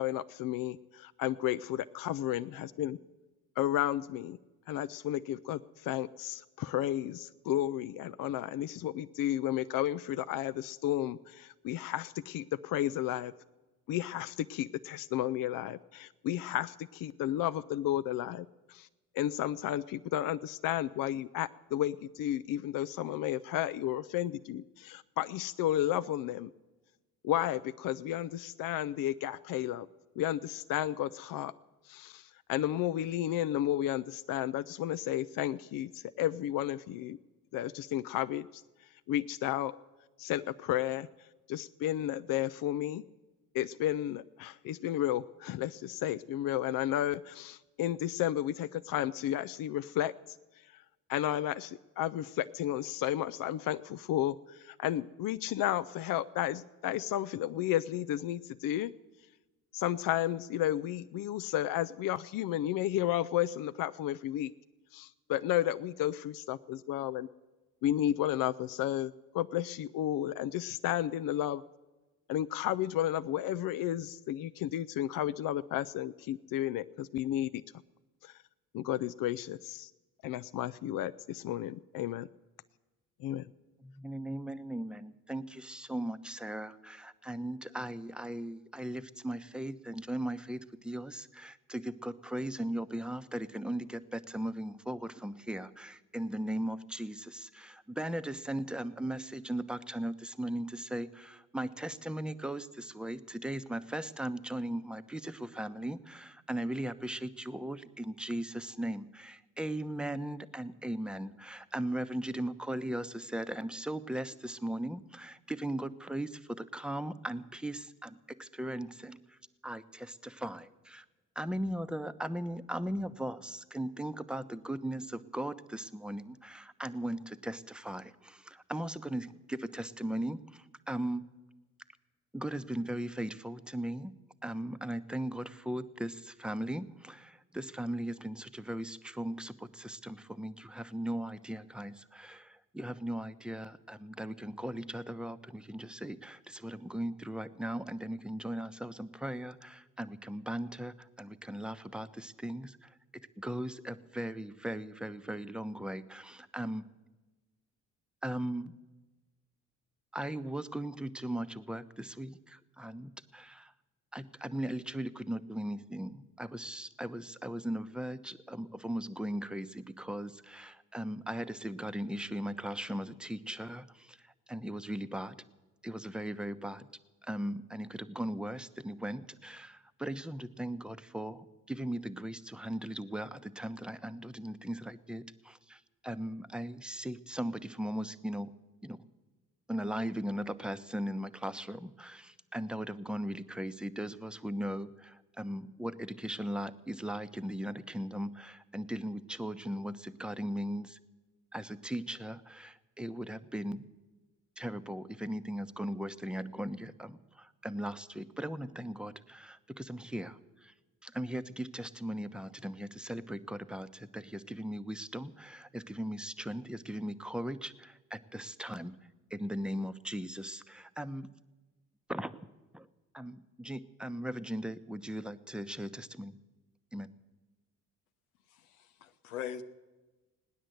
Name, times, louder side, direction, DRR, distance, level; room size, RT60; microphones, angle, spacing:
voice 1, 0.0-3.0 3.6-4.4 4.7-13.3 13.9-18.9 19.1-26.5 27.2-29.9 30.2-31.5 31.9-37.2 37.5-38.6 39.1-39.7 40.2-41.1 41.5-43.0 43.5-50.8 51.1-58.9 59.7-64.5 64.9-67.3 67.8-71.6 72.3-77.6 78.2-78.4 78.7-79.9 80.2-82.3 83.2-83.4, left 12 dB, 55° left, 13 dB, 0.5 m, -32 dB
voice 2, 83.8-121.0 121.4-131.2 132.3-134.1 134.4-156.8 158.2-158.7 160.1-163.7 164.1-175.4 175.8-176.9 177.2-188.5 188.8-189.0 189.7-201.0 201.5-203.8 204.6-210.7 211.0-219.0 219.3-221.3 222.1-222.5 222.7-222.9 223.1-226.4 226.9-227.1, right 1 dB, ahead, 11 dB, 0.9 m, -38 dB
voice 3, 228.5-229.6, left 9 dB, 90° left, 9 dB, 0.9 m, -42 dB
17.5 x 10.0 x 7.9 m, 1.1 s
hypercardioid pair, 55°, 41 cm